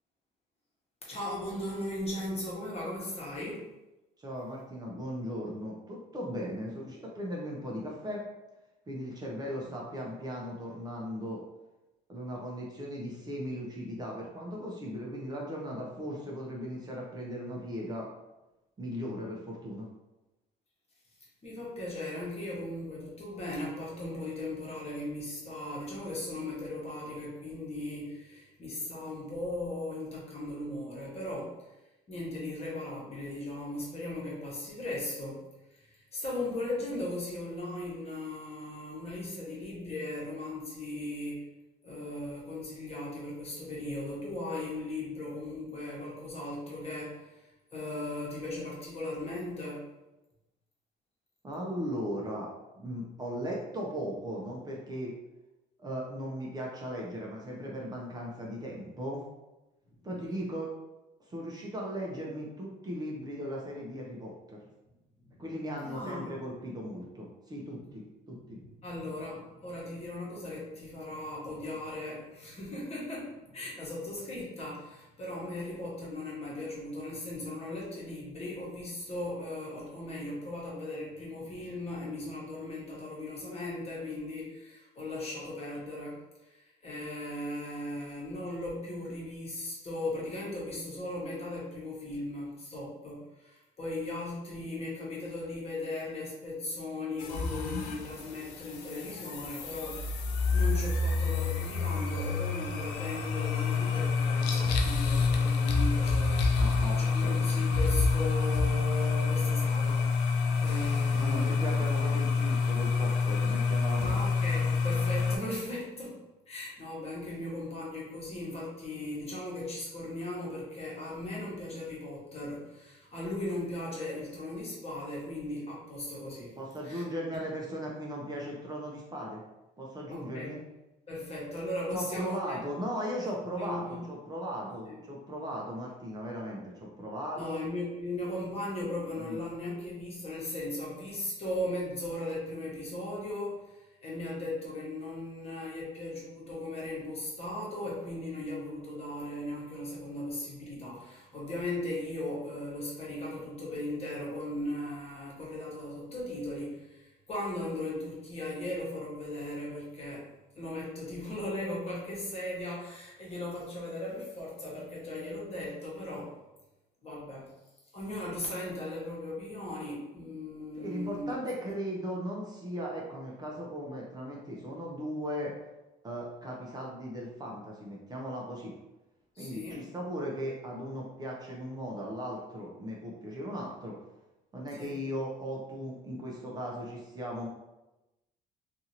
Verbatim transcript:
Ciao, buongiorno Vincenzo, come va? Come stai? Ciao Martina, buongiorno. Tutto bene? Sono riuscito a prendermi un po' di caffè, quindi il cervello sta pian piano tornando ad una condizione di semi-lucidità per quanto possibile, quindi la giornata forse potrebbe iniziare a prendere una piega migliore per fortuna. Mi fa piacere, anche io comunque tutto bene, a parte un po' di temporale che mi sta, diciamo che sono meteoropatica e quindi mi sta un po' intaccando l'umore, però niente di irreparabile, diciamo, speriamo che passi presto. Stavo un po' leggendo così online eh, una lista di libri e romanzi eh, consigliati per questo periodo. Tu hai un libro, o comunque qualcos'altro che eh, ti piace particolarmente? Allora, mh, ho letto poco, non perché eh, non mi piaccia leggere, ma sempre per mancanza di tempo. Però ti dico, sono riuscito a leggermi tutti i libri della serie di Harry Potter. E quelli mi hanno sempre Ah, colpito molto. Sì, tutti, tutti. allora, ora ti dirò una cosa che ti farà odiare la sottoscritta, però a me Harry Potter non è mai piaciuto, nel senso non ho letto i libri, ho visto, eh, o o meglio, ho provato a vedere il primo film e mi sono addormentata rovinosamente, quindi ho lasciato perdere. Eh, non l'ho più rivisto, praticamente ho visto solo metà del primo film, stop. Poi gli altri mi è capitato di vederli a spezzoni quando li trasmettono in televisione, però non ci ho fatto proprio più di tanto e comunque vengo da una famiglia cattolica, quindi mi Ah, piace, diciamo ok. così, questo, questa saga. No, no, io qui abbiamo Eh, proprio il filtro col Potter, mettiamola. Ah, ok, perfetto, perfetto. No, vabbè, anche il mio compagno è così, infatti diciamo che ci scorniamo perché a me non piace Harry Potter, a lui non piace il Trono di Spade, quindi a posto così. Posso aggiungermi alle persone a cui non piace il Trono di Spade? Posso Ok, aggiungermi? perfetto, allora Ci ho possiamo provato, no, io ci ho provato, ci ho provato, sì. ci ho provato Martina, veramente, ci ho No, il provato. mio, il mio compagno proprio non l'ha neanche visto, nel senso ha visto mezz'ora del primo episodio e mi ha detto che non gli è piaciuto come era impostato e quindi non gli ha voluto dare neanche una seconda possibilità. Ovviamente io eh, l'ho scaricato tutto per intero con, eh, corredato da sottotitoli. Quando andrò in Turchia glielo farò vedere perché lo metto tipo, lo lego a qualche sedia e glielo faccio vedere per forza perché già gliel'ho detto, però vabbè, ognuno giustamente ha le proprie opinioni. Sì, Mm, l'importante credo non sia, ecco, nel caso come tra me e te, sono due eh, capisaldi del fantasy, mettiamola così. Quindi ci sì, sta pure che ad uno piaccia in un modo, all'altro ne può piacere un altro. Non è che sì. io o tu in questo caso ci stiamo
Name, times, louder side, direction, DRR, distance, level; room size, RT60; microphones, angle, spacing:
voice 1, 1.1-3.6 21.4-31.5 32.1-35.4 35.7-41.5 41.8-49.9 60.0-60.4 65.3-65.4 65.8-66.4 68.5-100.0 100.5-106.6 106.9-111.6 114.0-126.6 126.8-127.0 130.1-130.5 131.1-132.6 133.5-133.9 134.9-135.0 137.3-160.3 160.5-166.3 167.0-167.5 167.9-171.3 179.3-179.9 184.8-184.9, left 1 dB, 35° left, -5 dB, 1.1 m, -38 dB
voice 2, 4.2-8.3 8.9-11.4 12.1-18.1 18.8-19.9 51.4-55.2 55.8-59.2 60.0-60.7 61.3-64.6 65.4-68.6 106.6-107.5 111.1-114.1 126.6-129.4 129.8-130.6 131.9-137.6 139.2-139.4 170.8-175.5 176.0-178.7 179.4-184.0 184.5-187.5, equal, 25° right, -3 dB, 0.6 m, -37 dB
sound 1, 97.2-115.4, left 4 dB, 90° left, 0.4 m, -28 dB
2.7 x 2.5 x 2.8 m, 1.0 s
cardioid pair, 110°, 17 cm